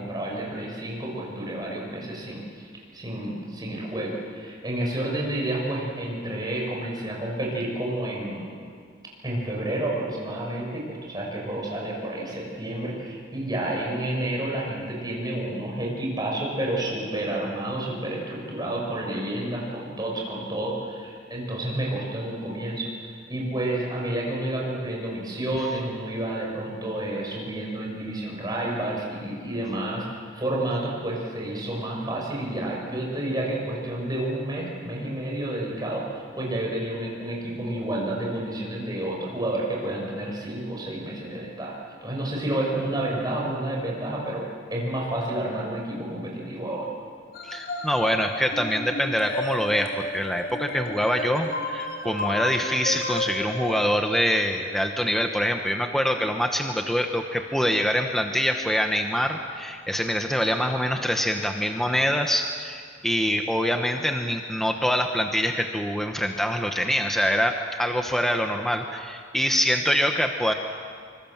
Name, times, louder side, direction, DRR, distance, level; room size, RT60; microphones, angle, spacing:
voice 1, 0.0-2.7 2.9-8.6 9.2-46.9, right 1 dB, 20° right, -2 dB, 6.3 m, -30 dB
sound 1, 47.3-53.9, left 2 dB, 50° left, 3.0 m, -32 dB
voice 2, 47.4-70.5, equal, ahead, 4 dB, 1.0 m, -25 dB
25.0 x 25.0 x 7.3 m, 2.2 s
head